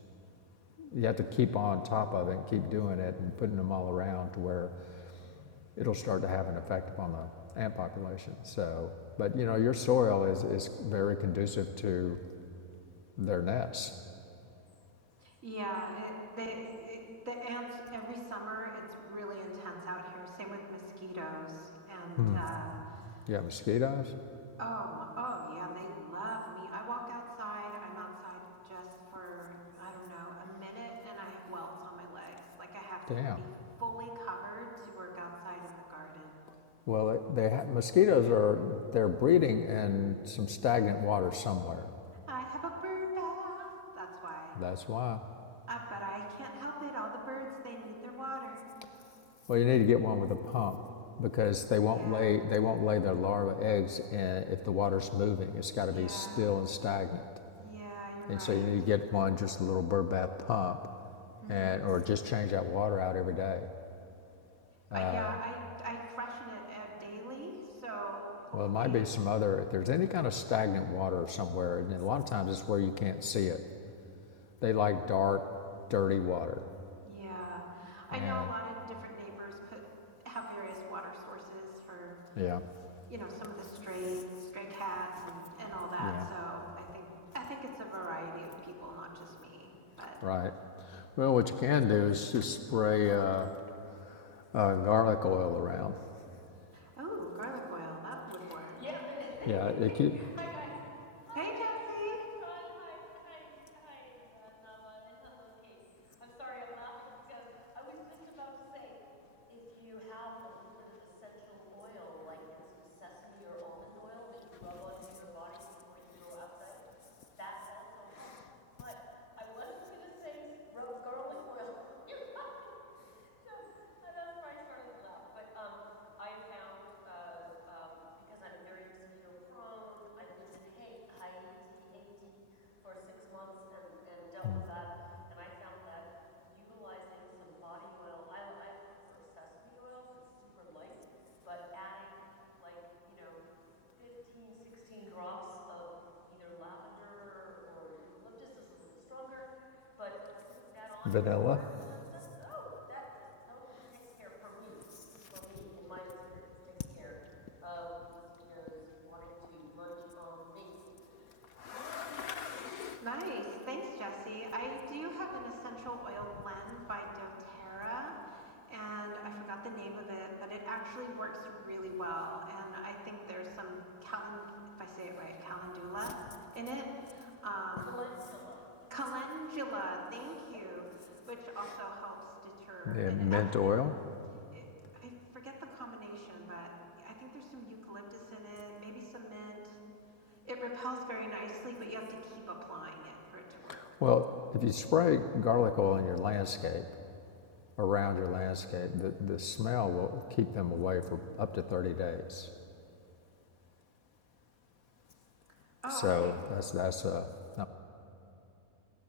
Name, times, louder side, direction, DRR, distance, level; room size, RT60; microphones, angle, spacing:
voice 1, 0.8-5.1 5.8-7.3 7.6-8.9 9.2-12.2 13.2-13.9 22.2-22.4 23.3-24.1 33.1-33.4 36.9-41.9 44.6-45.2 49.5-50.8 51.2-57.2 58.3-60.8 61.5-63.7 64.9-65.3 68.5-73.6 74.6-75.5 75.9-76.6 78.1-78.5 82.4-82.6 86.0-86.3 90.2-90.5 90.8-93.6 94.0-95.9 99.5-100.1 118.2-118.3 134.4-134.6 151.0-151.6 161.6-163.0 182.9-183.9 193.7-194.3 194.5-196.8 197.8-202.5 205.9-207.3 207.6-207.7, left 9 dB, 75° left, 10 dB, 1.2 m, -30 dB
voice 2, 15.2-23.2 24.6-36.4 42.3-44.6 45.7-48.6 51.8-52.4 55.8-56.6 57.6-58.7 61.4-61.8 64.9-69.1 77.0-79.8 80.2-82.2 83.1-87.1 87.3-90.2 96.7-98.8 101.4-102.2 163.0-174.5 174.8-176.2 176.5-178.0 178.9-183.6 184.5-184.7 184.9-189.8 190.4-193.8 205.8-206.4, right 1 dB, 60° right, 0 dB, 3.4 m, -42 dB
voice 3, 98.4-100.7 101.2-105.8 106.0-108.9 109.5-116.8 117.4-118.3 118.8-122.5 123.1-125.8 126.2-128.0 128.3-134.9 135.3-136.0 136.4-140.2 140.6-141.0 141.4-142.2 142.6-142.8 143.0-143.4 144.0-145.9 146.3-150.1 150.4-154.8 155.3-157.1 157.6-160.7 177.9-179.1 180.5-180.6, left 1 dB, 50° left, -1 dB, 6.2 m, -49 dB
27.5 x 21.0 x 8.4 m, 2.8 s
omnidirectional pair, 1.5 m